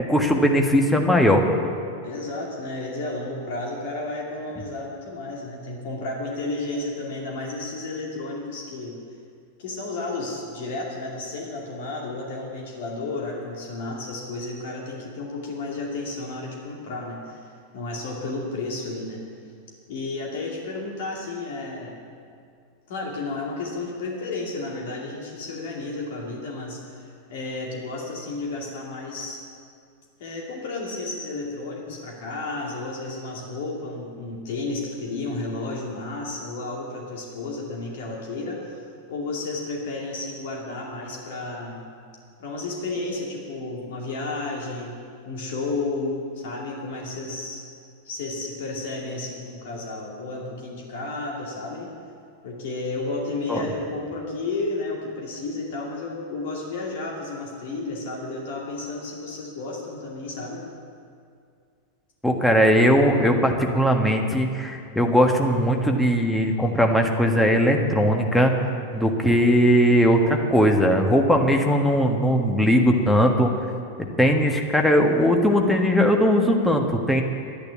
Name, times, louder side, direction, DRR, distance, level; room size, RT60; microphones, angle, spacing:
voice 1, 0.1-1.4 53.5-53.6 62.2-68.5 68.9-73.5 74.2-77.2, equal, 5° left, 2 dB, 1.5 m, -19 dB
voice 2, 2.0-9.0 9.6-19.2 19.9-21.9 22.9-29.4 30.2-41.8 42.4-45.0 45.2-47.6 48.0-51.9 52.4-60.6, left 2 dB, 55° left, -1 dB, 2.5 m, -32 dB
11.5 x 10.5 x 8.6 m, 2.3 s
figure-of-eight pair, 90°, 0 cm